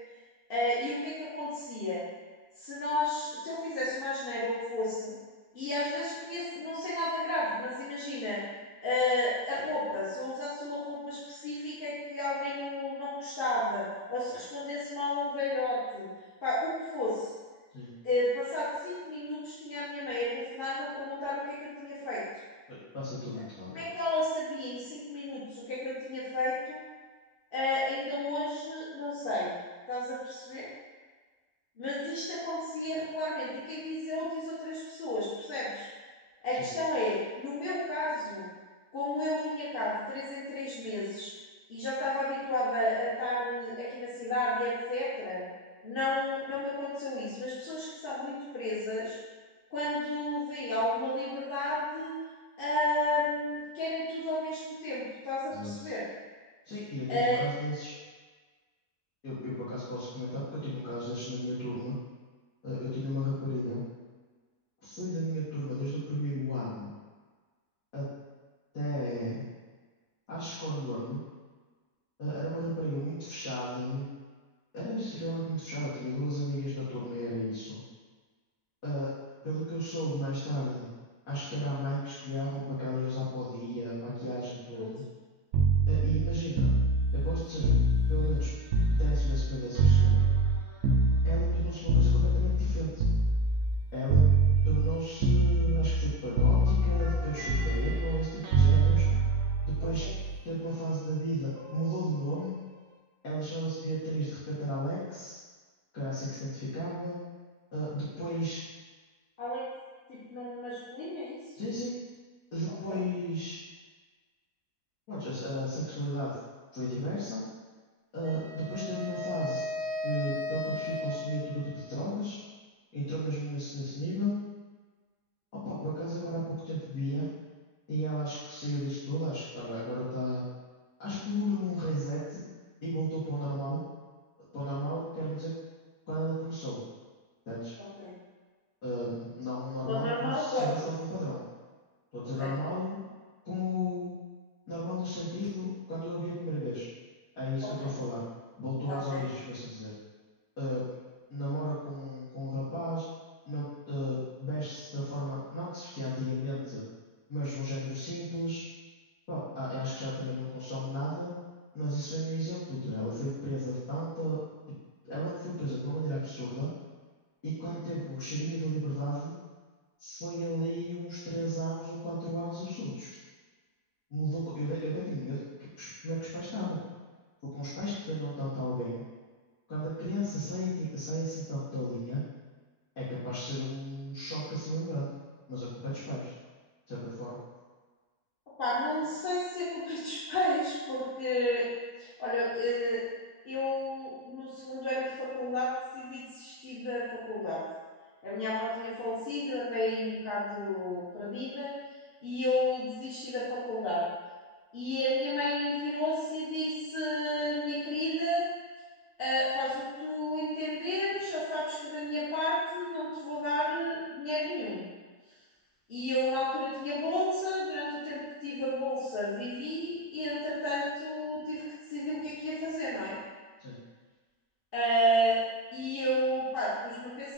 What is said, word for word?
Eh, e o que é que acontecia? Se nós, se eu fizesse uma asneira ou o que fosse, e às vezes podia não ser nada grave, mas imagina, eh, a roupa, se eu usasse uma roupa específica que alguém não, não gostava, ou se respondesse mal a um velhote, pá, o que fosse, Sim. eh, passado cinco minutos tinha a minha mãe a telefonar-me a perguntar o que é que eu tinha feito. Passa tudo muito Como é rápido. que ela sabia em cinco minutos o que é que eu tinha feito? Eh, ainda hoje não sei. Estás a perceber? Mas isto acontecia regularmente e quem diz eu diz outras pessoas, percebes? A Sim. questão é, no meu caso, como eu vinha cá de três em três meses e já estava habituada a estar eh, aqui na cidade e etcétera, não, não me aconteceu isso. Mas pessoas que são muito presas, quando veem alguma liberdade, ahm, querem tudo ao mesmo tempo. Estás a Exato. perceber? Sim, eu, eu por acaso desses, eu, eu por acaso posso comentar porque eu tinha um caso desses na minha turma. Eh, eu tinha uma rapariga que foi da minha turma desde o primeiro ano até acho que ao nono. Eh, era uma rapariga muito fechada, muito, era extremamente muito fechada. Tinha duas amigas na turma e era isso. Eh, pelo que eu soube mais tarde, acho que era a mãe que escolhia a roupa que ela ia usar para o dia, a maquiagem, tudo. Eh, e imagina, eu posso ser pelo menos dez vezes para décimo segundo. Ela tornou-se uma coisa completamente diferente. Ela tornou-se, acho que foi para gótica, depois foi para emo, esse tipo de géneros. Depois Ok. teve uma fase da vida, mudou de nome. Ela chamava-se Beatriz, de repente era Alex, que era assim que se identificava. Ah, depois, Alex, tipo nome masculino, é isso? sim, sim. Ok. Depois, pronto, a, a sexualidade foi diversa. Ah, depois teve uma fase que, pelo que eu percebi, consumia todo o tipo de drogas. Entrou mesmo nesse, nesse nível. Opa, por acaso agora há pouco tempo via e ela acho que saiu disso tudo. Acho que olha, agora está. Acho que pegou mesmo um reset e voltou para o normal. Para o normal, quero dizer quando ela começou. Entendes? Ok. Ahm, não Para o normal como normal se seguisse quando? algum padrão. Estou a dizer Ok. normal como normal no sentido quando eu a vi a primeira vez. É isso que eu Ok. estou a falar. Voltou às Ok. origens, por assim dizer. Uh, namora com, um- com um rapaz, man- uh, veste-se da forma, não que se vestia antigamente, mas um género simples. Pá, a- acho que já também não consome nada, mas isso é um exemplo de ela foi presa de tanta. Tipo, ela foi presa de uma maneira absurda e quando teve o cheirinho de liberdade, foi ali uns três anos ou quatro anos absurdos. Mudou, co- eu, de- eu até tenho medo que- como é que os pais estavam. Porque com os pais que dependam tanto de alguém, quando a criança sai, aqui- sai assim tanto da linha, é capaz de ser um choque assim mesmo grande. Mas a culpa é dos pais, de certa forma. Opá, não sei se é culpa dos pais, porque, olha, eh, eu no segundo ano de faculdade decidi desistir da faculdade. A minha avó tinha falecido, eu andei aí um bocado perdida e eu desisti da faculdade. E a minha mãe virou-se e disse: Minha querida, ah, faz o que tu entenderes, já sabes que da minha parte não te vou dar eh, dinheiro nenhum. E eu, na altura, tinha bolsa, durante o tempo que tive a bolsa, vivi e, entretanto, tive que decidir o que é que ia fazer, não é? Sim. Ah, e eu, pá, pus-me a pensar.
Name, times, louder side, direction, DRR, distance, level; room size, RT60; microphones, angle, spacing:
voice 1, 0.5-2.0 2.6-5.2 5.5-8.4 8.8-16.1 16.4-17.3 18.0-22.2 23.7-26.8 27.5-29.5 29.9-30.7 31.8-35.9 36.4-38.5 38.9-41.3 41.7-45.4 45.8-49.2 49.7-52.1 52.6-56.0 57.1-57.4 84.7-84.9 99.0-99.1 99.8-100.1 109.4-109.6 110.1-111.4 112.8-113.0 138.0-138.1 139.9-140.7 142.4-142.5 147.6-147.9 148.9-149.2 188.6-191.7 192.0-193.0 193.4-197.6 198.2-201.7 202.2-204.0 204.7-208.4 209.2-214.8 215.9-221.6 221.9-223.2 224.7-225.4 225.7-227.3, left 1 dB, 45° left, -11 dB, 0.9 m, -32 dB
voice 2, 22.7-23.9 36.6-36.7 55.5-55.9 56.6-57.9 59.2-62.0 62.6-63.8 64.8-66.9 67.9-68.0 68.7-69.4 70.3-71.2 72.2-74.1 74.7-77.8 78.8-79.1 79.4-80.9 81.3-85.0 85.9-86.7 87.1-87.7 88.1-88.5 88.9-90.3 91.2-93.0 93.9-94.2 94.6-99.0 99.6-100.1 100.4-102.6 103.2-105.4 105.9-107.2 107.7-108.6 111.5-112.0 112.5-113.6 115.1-116.4 116.7-117.4 118.1-119.7 120.0-122.4 122.9-124.3 125.6-127.3 127.9-130.4 131.0-132.4 132.8-133.8 134.5-135.5 136.1-136.8 137.5-137.7 138.8-141.4 142.1-143.1 143.4-144.1 144.7-146.9 147.3-148.2 148.6-149.9 150.6-150.9 151.3-153.0 153.4-156.8 157.3-158.6 159.3-161.3 161.7-164.4 165.1-166.7 167.4-169.3 170.0-173.1 174.1-176.8 177.5-179.0 179.7-182.2 183.0-185.1 185.5-186.3 186.9-187.4 223.6-223.8, equal, 85° left, -14 dB, 1.8 m, -34 dB
sound 1, 85.5-89.5 89.8-93.8 94.1-94.9 95.2-96.1 96.4-100.4 101.6-101.8, right 2 dB, 65° right, 0.9 m, -25 dB
Wind instrument woodwind instrument, 118.2-122.4, left 2 dB, 40° right, 0.6 m, -36 dB
3.9 x 2.5 x 3.7 m, 1.4 s
omnidirectional pair, 1.7 m